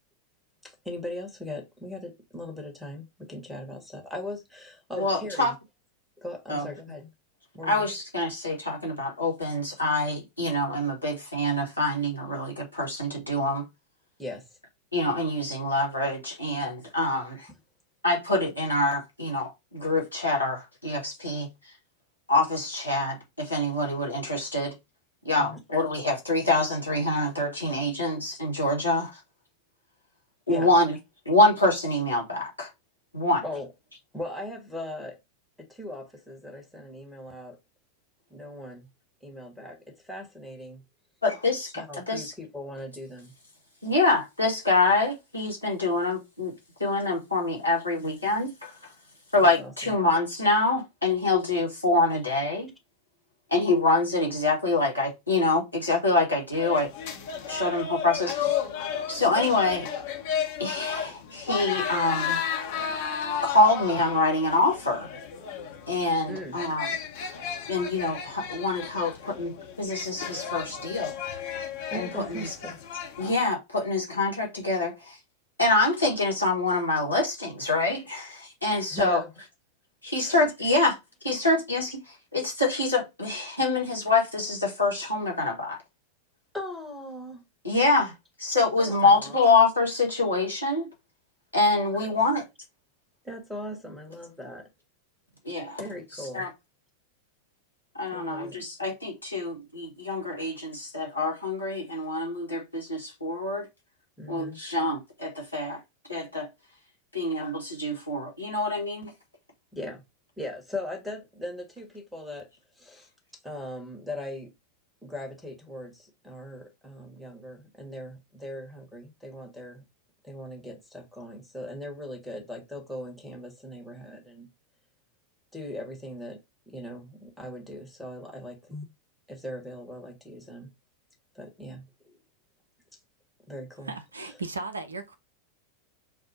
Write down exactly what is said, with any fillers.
Anybody else? We got we got a little bit of time. We can chat about stuff. I was oh, well Carrie, talk. Go. I'm oh. sorry. Go ahead. Where I was just going to say, talking about opens, I you know am a big fan of finding a really good person to do them. Yes. You know, and using leverage, and um, I put it in our you know group chat, our E X P office chat. If anybody would interested, yeah. What do we have? Three thousand three hundred thirteen agents in Georgia. Yeah. One one person emailed back. One. Oh, well, I have uh, two offices that I sent an email out. No one emailed back. It's fascinating. But this guy, how this few people want to do them. Yeah, this guy, he's been doing them, doing them for me every weekend for like awesome. two months now, and he'll do four in a day, and he runs it exactly like I, you know, exactly like I do. I showed him the whole process. So anyway, he um, called me on writing an offer, and mm. um, and you know wanted help putting, because this is his first deal, and putting his yeah putting his contract together. And I'm thinking it's on one of my listings, right? And so yeah. he starts yeah he starts asking. It's the he's a him and his wife. This is the first home they're gonna buy. Oh yeah. So it was multiple offer situation, and we won it. That's awesome. I love that. Yeah. Very cool. So, I don't know. I'm just, I think too, younger agents that are hungry and want to move their business forward mm-hmm. will jump at the fact, at the being able to do four. You know what I mean? Yeah. Yeah. So I, that, then the two people that, um, that I gravitate towards are um, younger, and they're they're hungry. They want their they want to get stuff going. So and they're really good. Like they'll go and canvas the neighborhood and do everything that you know I would do. So I, I like if they're available. I like to use them. But yeah, very cool. We saw that you're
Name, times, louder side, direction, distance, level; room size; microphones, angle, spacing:
voice 1, 0.6-5.5 6.2-7.1 7.5-7.9 14.2-14.6 25.4-25.6 30.5-30.7 33.4-33.7 34.1-35.2 35.6-37.6 38.3-38.9 39.2-40.8 41.8-43.3 49.4-49.9 66.3-66.6 71.9-72.8 78.9-79.3 80.2-80.4 86.5-87.4 88.8-89.4 91.9-92.2 93.2-94.7 95.8-96.5 98.1-98.6 104.2-104.6 109.7-110.0 110.4-112.5 112.8-113.1 113.4-114.5 115.0-119.8 120.2-124.5 125.5-126.4 126.7-128.8 129.3-130.7 131.3-132.1 133.5-133.9, left 1 dB, ahead, 1.2 m, -39 dB
voice 2, 5.0-5.5 6.5-6.7 7.7-13.7 14.9-17.5 18.0-21.5 22.3-24.7 25.2-29.2 30.5-31.0 31.2-32.7 33.1-33.4 41.2-42.3 43.8-46.5 46.8-48.8 49.3-52.7 53.5-56.9 57.5-58.6 59.1-59.9 60.6-62.4 63.4-65.1 65.9-66.9 67.7-71.1 71.9-72.5 73.2-75.2 75.6-79.2 80.0-81.0 81.2-85.8 87.6-90.9 91.5-92.4 95.4-95.8 96.1-96.5 97.9-103.7 104.3-105.8 106.1-106.5 107.1-109.1, left 2 dB, 85° left, 1.3 m, -25 dB
sound 1, 56.5-73.4, left 8 dB, 50° left, 0.8 m, -33 dB
voice 3, 133.9-135.2, right 3 dB, 75° right, 0.5 m, -36 dB
5.9 x 2.1 x 2.6 m
figure-of-eight pair, 90°, 0 cm